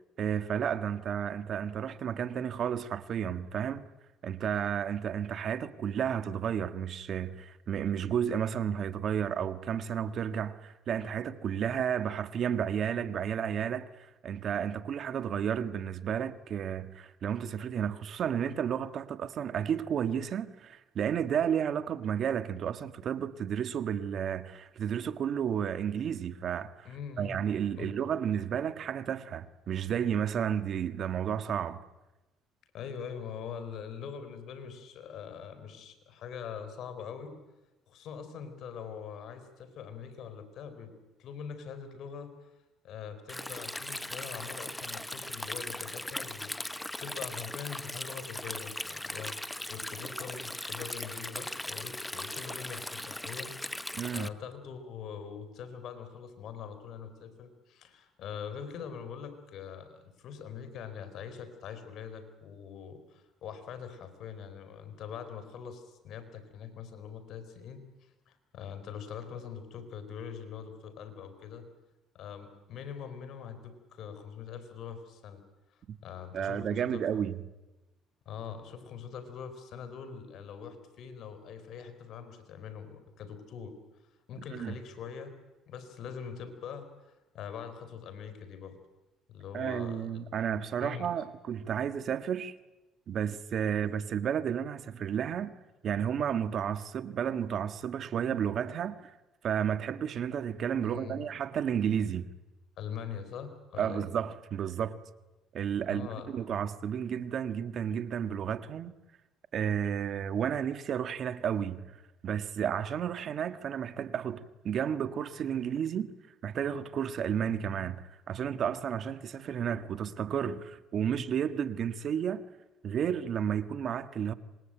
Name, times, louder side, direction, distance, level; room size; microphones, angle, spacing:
voice 1, 0.2-3.9 4.2-26.9 27.2-31.8 53.9-54.3 75.9-76.0 76.3-77.4 84.5-84.7 89.5-92.5 93.1-95.5 95.8-99.1 99.4-102.3 103.8-105.0 105.5-108.9 109.5-112.0 112.2-116.1 116.4-122.4 122.8-124.3, right 8 dB, 55° right, 1.6 m, -32 dB
voice 2, 26.8-27.4 27.7-28.1 32.7-37.3 37.9-42.5 42.8-49.4 49.7-53.5 54.1-71.7 72.1-75.4 76.0-77.0 78.2-83.8 84.3-85.3 85.7-88.8 89.3-90.3 90.8-91.1 100.8-101.3 102.8-104.1 105.9-106.3, left 7 dB, 65° left, 4.5 m, -43 dB
Stream, 43.3-54.3, left 1 dB, 5° left, 0.9 m, -39 dB
26.5 x 21.0 x 9.1 m
cardioid pair, 90°, 0 cm